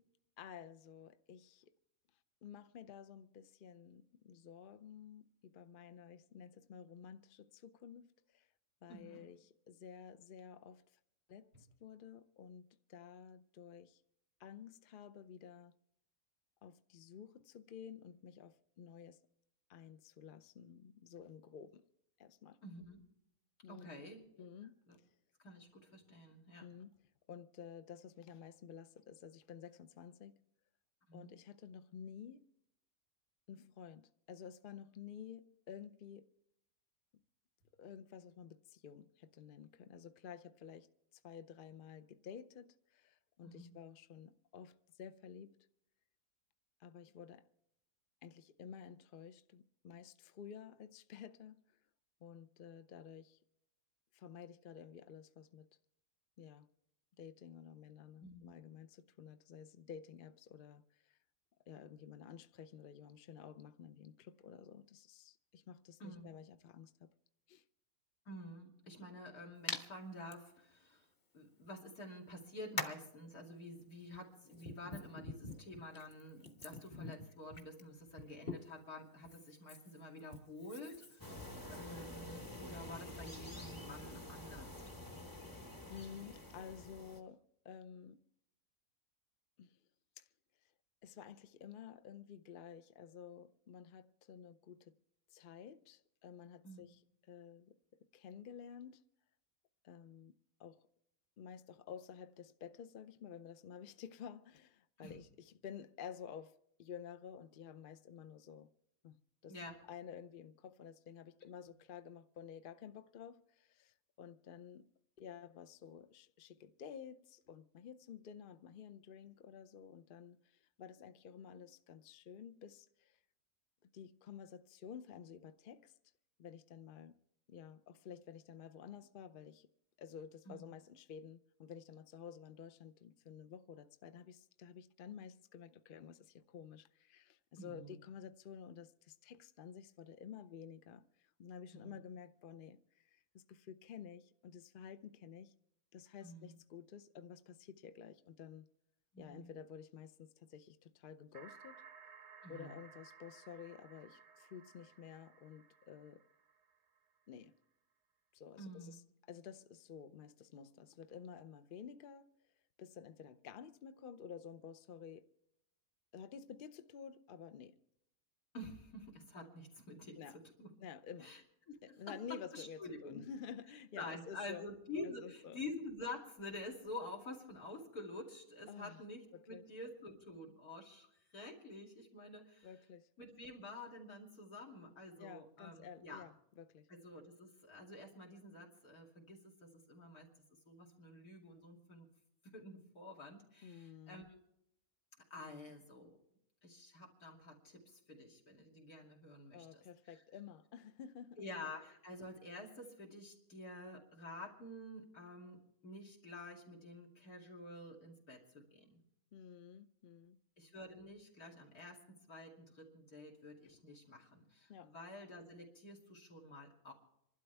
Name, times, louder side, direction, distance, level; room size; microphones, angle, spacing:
voice 1, 0.4-1.7 2.4-8.5 8.8-10.8 11.3-14.0 14.4-15.8 16.6-19.2 19.7-21.8 22.2-22.6 23.6-23.9 24.4-24.8 26.6-27.0 27.3-30.4 31.1-32.5 33.5-36.3 37.1-37.2 37.8-45.6 46.8-47.5 48.2-51.6 52.2-53.4 54.1-55.7 56.4-56.7 57.2-61.2 61.7-67.1 67.5-67.6 85.9-88.2 89.6-89.8 90.2-90.3 91.0-95.0 95.3-97.0 97.3-97.8 98.1-99.0 99.8-100.8 101.4-108.7 109.0-109.2 109.4-109.6 109.9-114.9 115.2-123.2 123.9-125.9 126.4-127.2 127.5-129.7 130.0-145.5 145.9-148.7 149.2-151.8 152.5-156.2 157.3-157.5 158.3-159.0 159.3-162.3 162.8-165.3 166.1-167.8 170.2-170.4 170.8-171.3 171.8-174.7 175.0-175.6 178.7-179.0 179.3-179.6 182.6-183.1 185.2-186.9 193.6-194.3 195.4-195.7 199.5-201.4 209.3-210.4 214.7-214.9, left 8 dB, 55° left, 0.6 m, -52 dB
voice 2, 8.9-9.2 11.5-11.6 22.6-23.0 23.7-24.5 24.9-25.0 25.4-26.7 31.1-31.3 43.4-43.7 58.2-58.5 66.0-66.3 68.3-71.1 71.3-84.8 96.6-96.8 105.0-105.2 109.5-109.8 130.5-130.7 137.6-138.0 141.7-142.0 146.2-146.6 149.1-149.5 152.4-152.8 158.6-159.0 168.5-170.2 170.6-170.7 171.2-171.4 171.7-172.1 172.5-173.2 174.0-181.1 181.3-182.7 183.2-186.3 186.9-190.3 190.7-192.1 192.4-194.4 195.3-196.2 196.6-199.8 200.1-200.2 201.4-209.0 210.6-216.9, left 2 dB, 80° left, 3.2 m, -50 dB
Hands, 69.7-69.8 70.3-70.4 71.6-71.7 72.8-73.1 74.0-78.8 79.2-82.5, left 3 dB, 35° left, 1.2 m, -46 dB
sound 1, 81.2-87.2, left 1 dB, 15° left, 0.9 m, -49 dB
sound 2, 151.3-157.0, right 6 dB, 60° right, 0.8 m, -59 dB
26.5 x 12.0 x 3.4 m
omnidirectional pair, 1.6 m